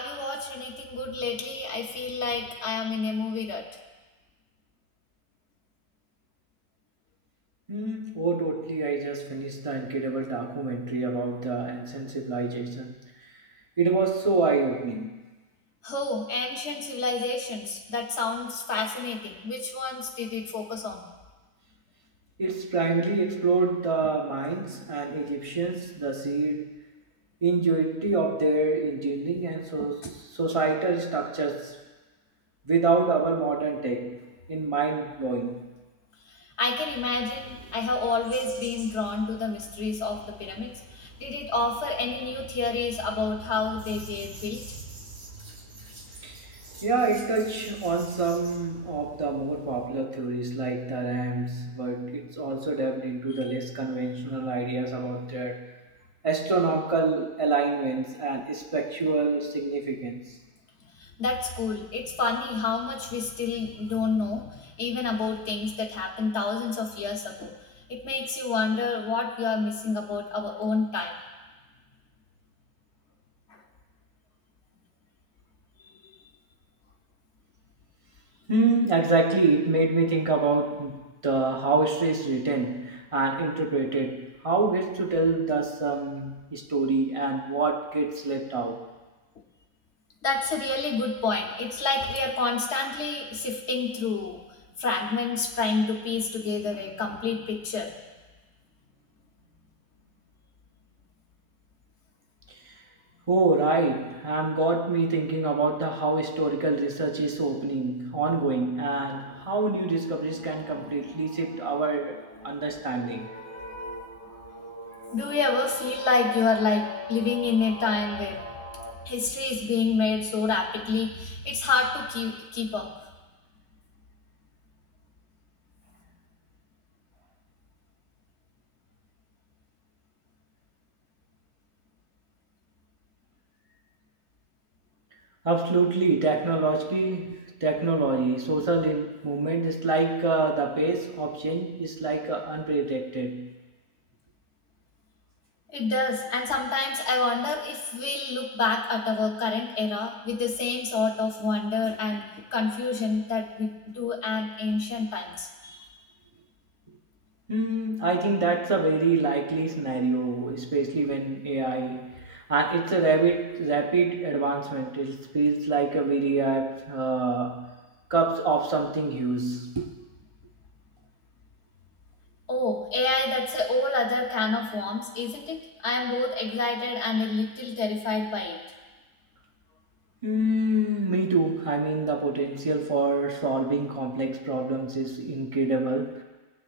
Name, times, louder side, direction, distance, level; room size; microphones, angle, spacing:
voice 1, 0.0-3.6 15.8-21.1 29.8-29.9 36.6-44.8 61.0-67.5 67.9-71.2 73.5-73.6 90.2-94.5 94.8-97.9 110.7-110.8 113.1-114.1 115.1-118.5 119.0-122.9 138.6-138.7 145.7-155.9 172.5-178.6, left 4 dB, 75° left, 1.3 m, -28 dB
voice 2, 7.7-13.0 13.8-15.2 22.4-26.8 27.4-31.8 32.6-34.2 34.5-35.7 46.2-46.4 46.8-55.7 56.2-60.3 78.5-88.9 103.3-113.3 135.4-143.5 157.5-167.7 168.1-170.0 180.2-186.2, right 3 dB, 30° right, 1.0 m, -26 dB
sound 1, 36.9-49.9, right 2 dB, 65° right, 1.8 m, -47 dB
sound 2, 108.6-118.9, left 1 dB, 25° left, 1.9 m, -42 dB
20.0 x 8.2 x 2.4 m
omnidirectional pair, 1.2 m